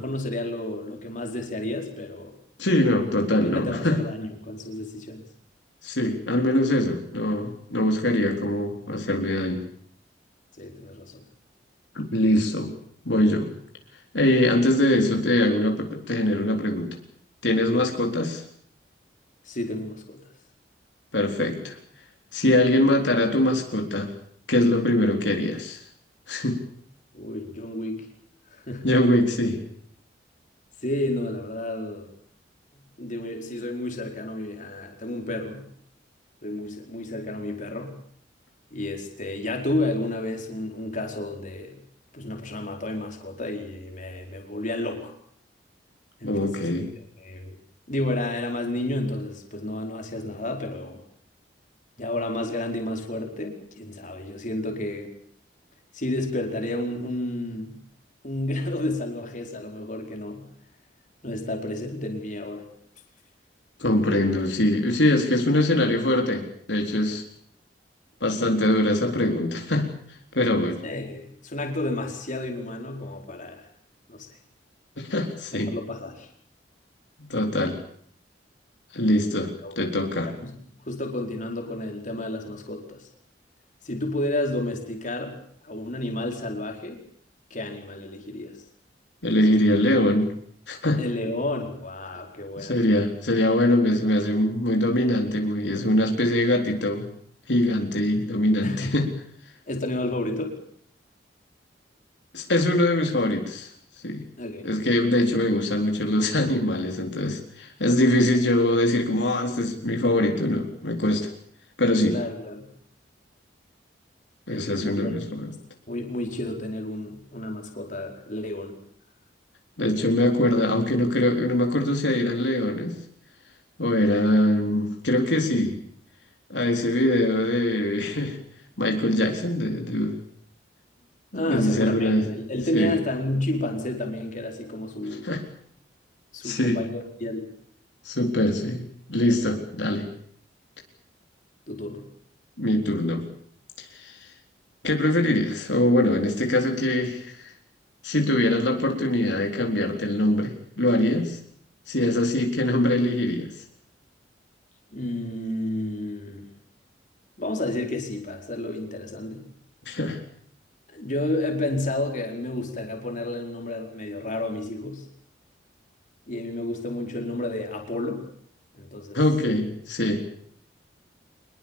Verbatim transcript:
no sería lo, lo que más desearías, pero Sí, no, total, nunca no. te va a hacer daño con sus decisiones. Sí, al menos eso. No, no buscaría como hacerme daño. Sí, tienes razón. Listo, voy yo. Eh, antes de eso te hago una, pre- te genero una pregunta. ¿Tienes mascotas? Sí, tengo mascotas. Perfecto. Si alguien matara a tu mascota, ¿qué es lo primero que harías? Uy, John Wick. John Wick, sí. Sí, no, la verdad, digo, sí soy muy cercano a mi, a- tengo un perro, soy muy, cer- muy cercano a mi perro, y este, ya tuve alguna vez un, un caso donde pues una persona mató a mi mascota y me, me volvía loco. Ok. Entonces, eh, digo, era, era más niño, entonces pues no, no hacías nada, pero ya ahora más grande y más fuerte, quién sabe, yo siento que sí despertaría un, un, un grado de salvajeza, a lo mejor que no, no está presente en mí ahora. Comprendo, sí. Sí, es que es un escenario fuerte. De hecho, es bastante dura esa pregunta. Pero bueno, Eh, es un acto demasiado inhumano como para, no sé, dejarlo sí, pasar. total. Listo, te toca. Mira, jus- justo continuando con el tema de las mascotas. Si tú pudieras domesticar a un animal salvaje, ¿qué animal elegirías? Elegiría el león. El león. ¡Wow! ¡Qué buena! Sería, sería bueno, me, me hace muy dominante, muy, es una especie de gatito gigante y dominante. ¿Es tu animal favorito? Es es uno de mis favoritos, sí. Es Ok. que de hecho me gustan mucho los animales, entonces es difícil yo decir como, ah, este es mi favorito, no, me cuesta. Pero sí, Claro, claro. ese es No, uno de mis pero favoritos. muy, muy chido tener un, una mascota león. De hecho me acuerdo, aunque no creo, no me acuerdo si eran leones o eran, creo que sí, a ese video de Michael Jackson, de, de- no Ah, sé si alguna vez, seguramente. Él, él tenía hasta sí, un chimpancé también, que era así como su, su compañero sí, fiel. súper, sí. Listo, dale, Tu turno. mi turno. ¿Qué preferirías? O bueno, en este caso, que si tuvieras la oportunidad de cambiarte el nombre, ¿lo harías? Si es así, ¿qué nombre elegirías? Mm, vamos a decir que sí, para hacerlo interesante. Yo he pensado que a mí me gustaría ponerle un nombre medio raro a mis hijos. Y a mí me gusta mucho el nombre de Apolo. Ok, Entonces, sí.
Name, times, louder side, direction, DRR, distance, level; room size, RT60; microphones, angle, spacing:
voice 1, 0.0-2.3 3.4-5.2 10.6-11.3 17.7-17.9 19.4-20.2 27.1-28.1 28.5-29.0 30.8-32.1 33.0-35.7 36.4-38.0 38.7-41.8 42.1-45.1 46.2-46.7 47.2-47.5 47.9-51.0 52.0-55.1 55.9-57.8 58.2-60.5 61.2-62.7 70.8-73.6 74.1-74.3 75.7-76.3 79.6-79.7 80.2-80.6 80.8-83.1 83.8-85.4 85.6-87.0 87.5-88.6 91.0-92.7 98.6-99.0 99.7-100.6 104.4-104.7 112.1-112.7 114.5-115.1 115.5-115.6 115.9-118.8 131.3-135.3 136.3-137.5 141.7-142.0 154.9-156.4 157.4-159.4 160.9-165.1 166.3-168.2 168.7-169.2, left 1 dB, 45° left, 2 dB, 4.6 m, -31 dB
voice 2, 2.6-4.0 5.8-9.7 11.9-12.7 13.1-13.5 14.1-17.0 17.4-18.4 21.1-21.8 22.3-24.1 24.5-25.8 26.3-26.6 28.8-29.6 46.2-46.9 63.8-67.2 68.2-69.9 70.3-70.8 75.0-75.7 77.3-77.8 78.9-80.3 89.2-90.3 90.7-91.0 92.6-97.1 97.5-99.1 102.3-103.7 104.0-104.2 104.6-111.3 111.8-112.2 114.5-115.4 119.8-123.0 123.8-125.8 126.5-128.4 128.8-130.2 131.5-132.2 132.7-132.9 135.2-135.4 136.4-136.8 138.0-140.1 142.6-143.2 143.8-144.2 144.8-147.5 148.0-151.4 151.9-153.5 159.9-160.2 169.1-170.2, left 1 dB, 80° left, 2 dB, 4.1 m, -23 dB
25.5 x 21.5 x 7.4 m, 0.62 s
head